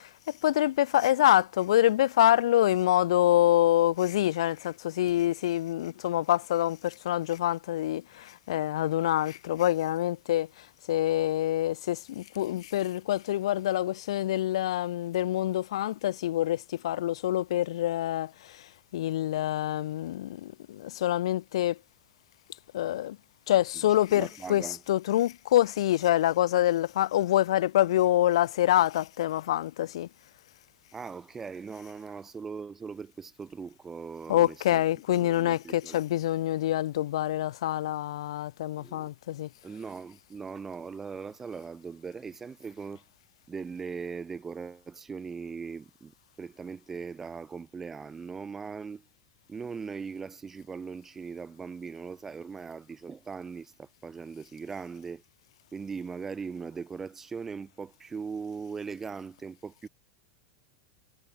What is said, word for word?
E potrebbe fa esatto, potrebbe farlo in modo così, cioè nel senso si si mhmm, insomma passa da un personaggio fantasy, ehm, ad un altro. Poi chiaramente se se s pu per quanto riguarda la questione del mhmm, del mondo fantasy vorresti farlo solo per eh, il mhmm, solamente uhm, cioè solo Ma per guarda, questo trucco sì, cioè la cosa del fa o vuoi fare proprio la serata a tema fantasy? ah ok, no, no, no, solo, solo per questo trucco ho messo Ok, quindi non è che c'è il... bisogno di addobbare la sala a tema fantasy. No, no, no, la, la sala la addobberei sempre con delle decorazioni prettamente da compleanno, ma non i classici palloncini da bambino, lo sai, ormai ha diciotto anni, sta facendosi grande, quindi magari una decorazione un po' più elegante, un po' più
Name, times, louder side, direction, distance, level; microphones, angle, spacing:
voice 1, 0.0-21.8 22.7-23.2 23.5-30.1 34.3-39.5, left 13 dB, 90° left, 0.4 m, -26 dB
voice 2, 23.8-24.8 30.9-36.1 38.8-39.1 39.6-43.0 43.5-46.1 46.4-49.1 49.5-55.2 55.7-59.9, right 5 dB, 10° right, 0.5 m, -40 dB
supercardioid pair, 170°, 3 cm